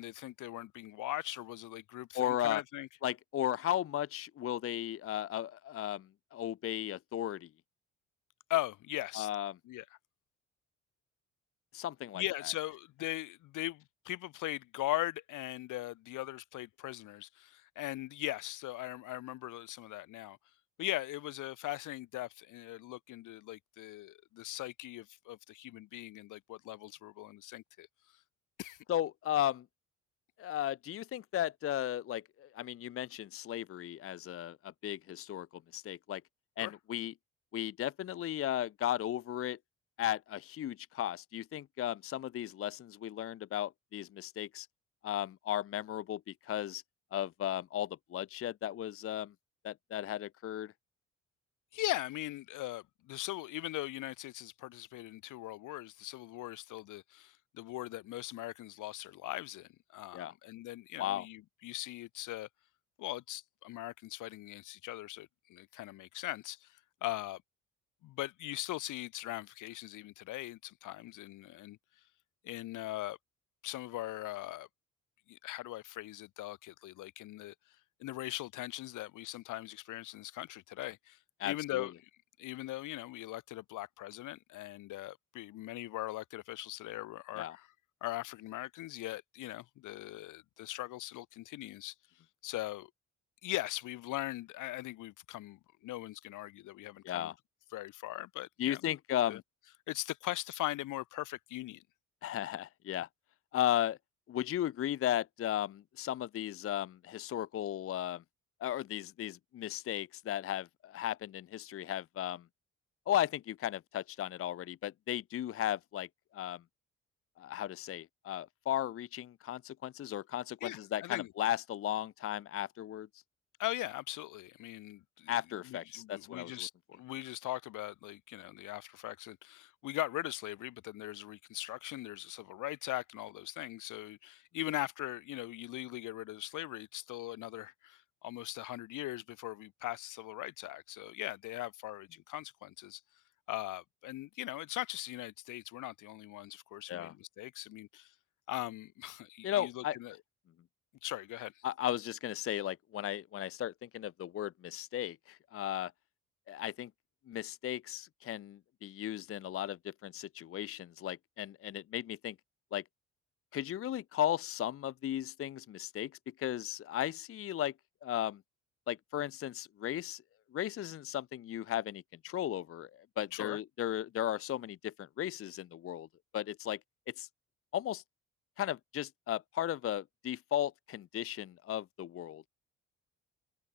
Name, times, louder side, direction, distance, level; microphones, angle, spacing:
voice 1, 0.0-2.9 8.5-9.3 9.6-9.8 12.1-20.4 20.8-27.9 28.6-28.8 36.6-36.7 51.7-62.5 63.0-66.7 67.0-67.4 68.0-71.8 72.4-73.2 73.6-74.7 75.3-77.5 78.0-82.1 82.4-87.7 88.0-91.9 92.4-92.9 93.4-97.3 97.7-98.9 99.3-99.4 99.9-101.8 120.6-121.3 123.6-125.3 125.6-126.7 127.0-143.0 143.5-148.1 148.5-150.2 151.0-151.6 173.3-173.6, left 16 dB, 85° left, 1.4 m, -40 dB
voice 2, 2.1-2.6 3.0-6.1 6.3-7.5 9.1-9.6 11.7-12.2 28.9-29.6 30.4-35.5 35.7-36.2 36.6-37.1 37.5-39.6 40.0-44.7 45.0-46.8 47.1-49.3 49.6-50.7 60.1-60.3 61.0-61.3 81.4-81.9 87.4-87.6 97.0-97.3 98.6-99.4 102.2-103.1 103.5-104.0 104.3-108.2 108.6-112.4 113.1-116.1 116.3-116.6 117.4-123.1 125.3-126.7 146.9-147.1 149.4-150.0 151.6-155.9 156.5-156.9 157.3-162.3 162.7-162.8 163.5-166.1 166.4-167.7 168.0-168.4 168.9-170.2 170.5-172.9 173.2-176.1 176.3-176.8 177.2-177.3 177.7-178.0 178.6-182.4, left 12 dB, 50° left, 0.5 m, -35 dB
cardioid pair, 90°, 30 cm